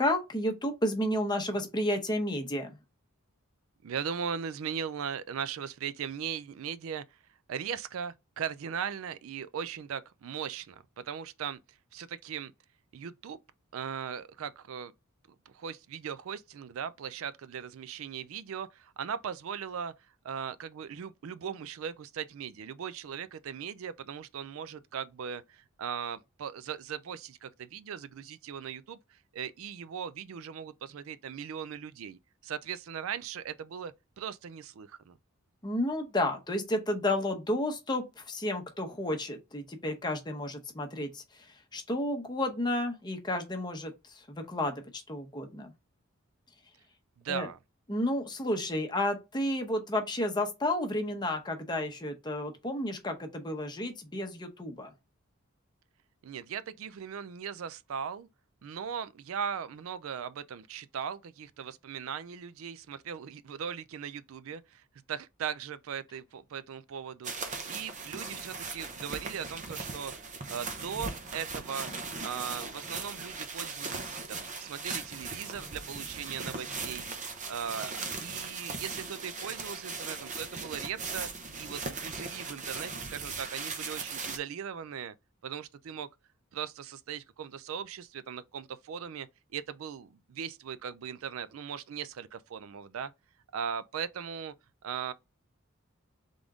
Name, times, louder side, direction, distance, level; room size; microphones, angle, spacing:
voice 1, 0.0-2.8 35.6-45.7 47.3-47.5 47.9-54.9, left 1 dB, 20° left, 0.8 m, -32 dB
voice 2, 3.8-7.0 7.5-12.5 12.9-13.4 13.7-14.9 15.5-19.9 20.2-35.2 47.2-47.6 56.2-58.3 58.6-70.1 70.5-71.9 72.2-77.1 77.5-77.9 78.2-81.3 81.6-85.1 85.4-86.1 86.5-93.1 93.5-94.5 94.8-95.1, right 7 dB, 70° right, 0.4 m, -39 dB
sound 1, 67.2-84.4, right 4 dB, 35° right, 0.7 m, -39 dB
3.8 x 3.5 x 3.5 m
head